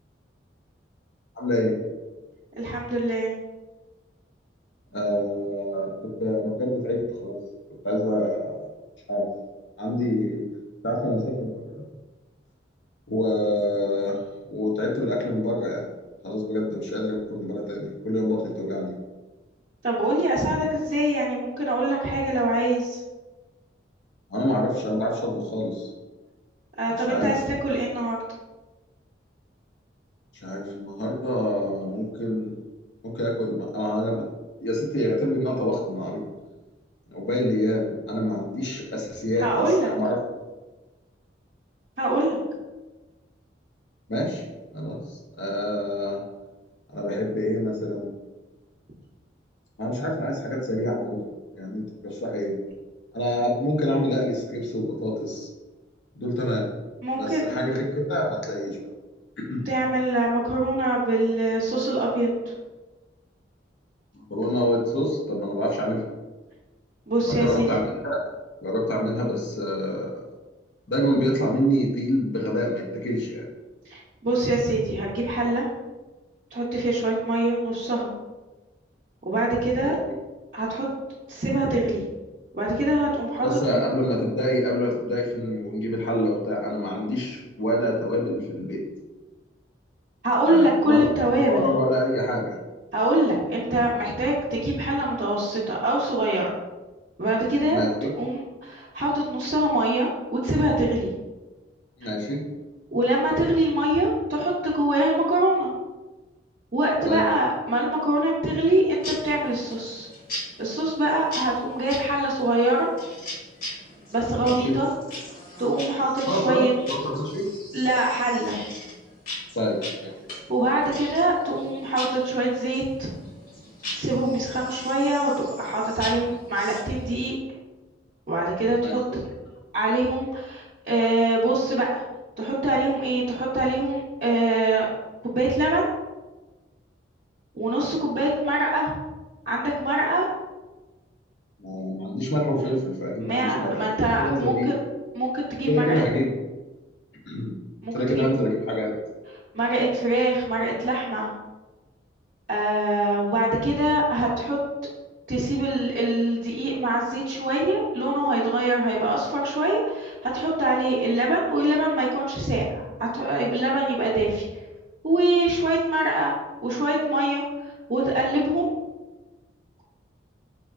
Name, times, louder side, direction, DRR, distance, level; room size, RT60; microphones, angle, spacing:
voice 1, 1.4-1.7 4.9-7.4 7.8-8.7 9.1-9.3 9.8-10.4 10.8-11.8 13.1-14.2 14.5-15.9 16.2-18.9 24.3-25.9 26.9-27.3 30.4-32.5 33.0-34.2 34.6-36.3 37.1-40.2 44.1-44.4 44.7-45.0 45.4-46.2 46.9-48.1 49.8-51.3 51.6-52.6 53.1-55.5 56.1-56.7 57.2-58.9 59.4-59.7 64.3-66.0 67.2-68.2 68.6-70.2 70.9-73.4 79.8-79.9 83.4-88.8 90.4-91.1 91.4-92.6 97.7-98.1 102.0-102.4 107.0-107.3 114.4-114.7 116.3-116.6 116.9-117.5 119.5-120.1 128.8-129.2 141.6-143.9 144.2-144.7 145.7-146.4 147.3-147.5 147.9-149.0, left 1 dB, 75° left, -1 dB, 0.8 m, -26 dB
voice 2, 2.6-3.3 19.8-23.0 26.8-28.2 39.4-39.9 42.0-42.4 57.0-57.8 59.7-62.5 67.1-67.7 73.9-75.7 76.5-78.1 79.3-80.0 80.5-80.9 81.3-82.1 82.5-83.9 90.2-91.7 92.9-96.5 97.2-101.1 102.9-105.7 106.7-110.1 110.6-112.9 114.1-114.9 115.6-116.7 117.7-118.6 120.5-123.1 123.9-127.3 128.3-129.2 129.7-132.0 132.4-134.9 135.2-135.9 137.5-138.9 139.5-140.3 143.2-144.7 145.1-146.0 147.8-148.3 149.5-151.3 152.5-154.6 155.3-164.4 165.0-166.3 166.6-167.4 167.9-168.7, right 1 dB, 45° right, -8 dB, 0.6 m, -24 dB
sound 1, 109.0-127.1, left 1 dB, 50° left, 1.3 m, -40 dB
4.6 x 2.9 x 2.4 m, 1.2 s
head